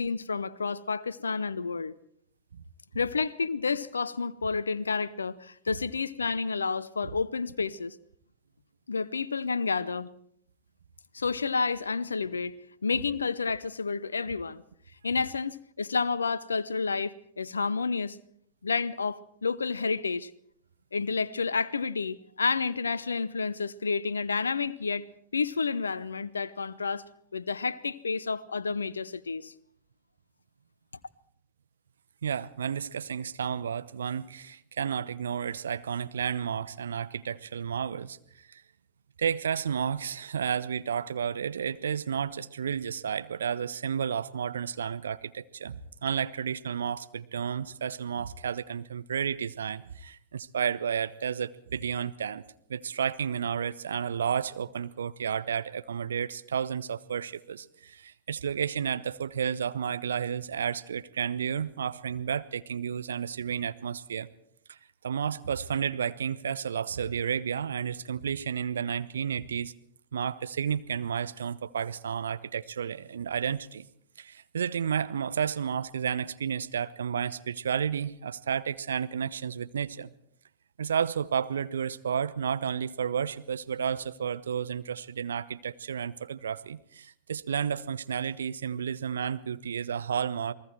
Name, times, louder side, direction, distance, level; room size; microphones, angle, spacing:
voice 1, 0.0-1.9 2.9-8.0 8.9-10.1 11.1-12.5 12.8-14.6 15.0-18.2 18.6-20.3 20.9-25.1 25.3-27.0 27.3-29.5, left 4 dB, 75° left, 0.7 m, -30 dB
voice 2, 32.2-38.2 38.5-38.6 39.2-52.4 52.7-64.3 64.7-64.8 65.0-69.7 70.1-73.9 74.2-80.1 80.8-90.5, right 7 dB, 65° right, 0.9 m, -32 dB
29.0 x 20.5 x 4.6 m
figure-of-eight pair, 90°, 0 cm